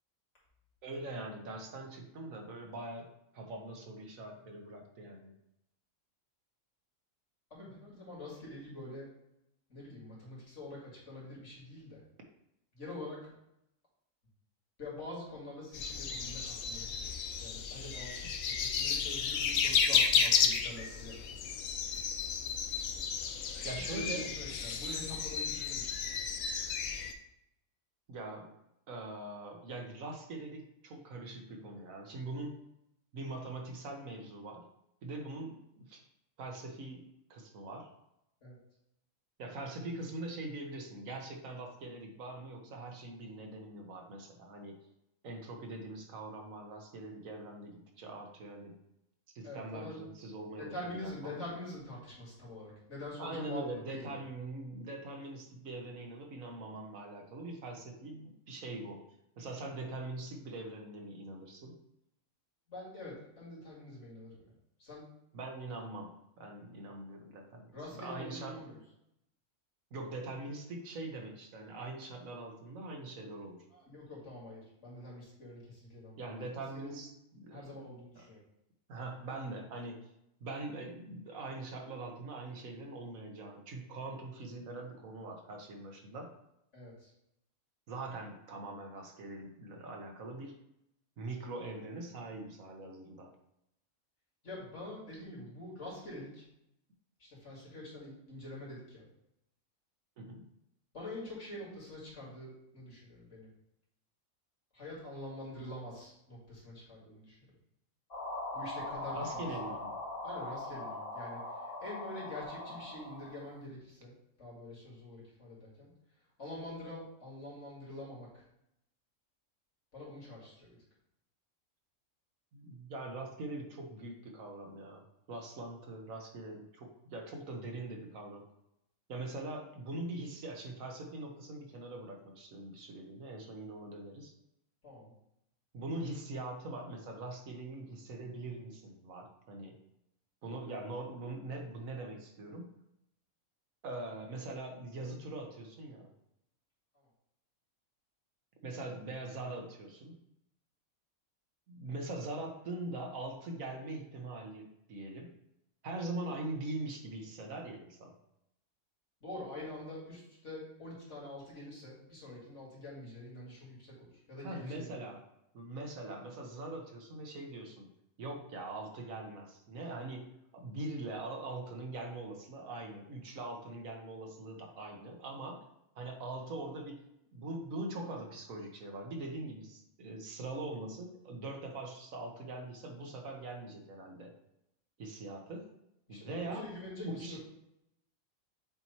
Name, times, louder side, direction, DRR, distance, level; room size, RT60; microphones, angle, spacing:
voice 1, 0.8-5.3 23.6-24.3 28.1-28.6 28.9-32.6 33.1-34.7 35.0-36.0 36.4-37.0 37.3-37.9 39.4-44.8 45.2-48.8 49.3-51.4 53.2-59.0 59.4-61.7 65.3-66.1 66.4-68.6 69.9-73.6 76.2-77.8 78.9-80.1 80.4-86.3 87.9-90.5 91.2-93.3 100.2-100.4 109.1-110.0 122.5-128.5 129.1-134.3 135.7-139.8 140.4-142.7 143.8-146.1 148.6-150.2 151.7-155.3 155.8-158.2 164.4-165.2 165.5-167.9 168.2-175.6 175.9-177.0 177.3-184.4 185.0-185.7 186.1-186.7 187.0-187.4, right 2 dB, 80° right, 2 dB, 1.4 m, -42 dB
voice 2, 7.5-9.1 9.7-12.0 12.7-13.2 14.8-17.1 17.4-18.2 18.4-21.2 23.7-25.9 38.4-38.6 49.4-50.0 50.6-54.2 62.7-64.4 64.8-65.0 66.8-67.0 67.7-68.8 73.7-77.1 77.5-78.4 86.7-87.1 94.4-96.5 97.2-99.0 100.9-103.5 104.7-107.4 108.5-109.5 110.2-115.9 116.4-118.4 119.9-120.7 134.8-135.1 159.2-165.0 186.1-187.4, left 1 dB, 60° left, -5 dB, 2.5 m, -46 dB
sound 1, 15.7-27.1, left 6 dB, 85° left, 1.1 m, -32 dB
sound 2, 108.1-113.5, left 2 dB, 45° left, 1.9 m, -41 dB
7.5 x 3.0 x 4.2 m, 0.80 s
omnidirectional pair, 1.4 m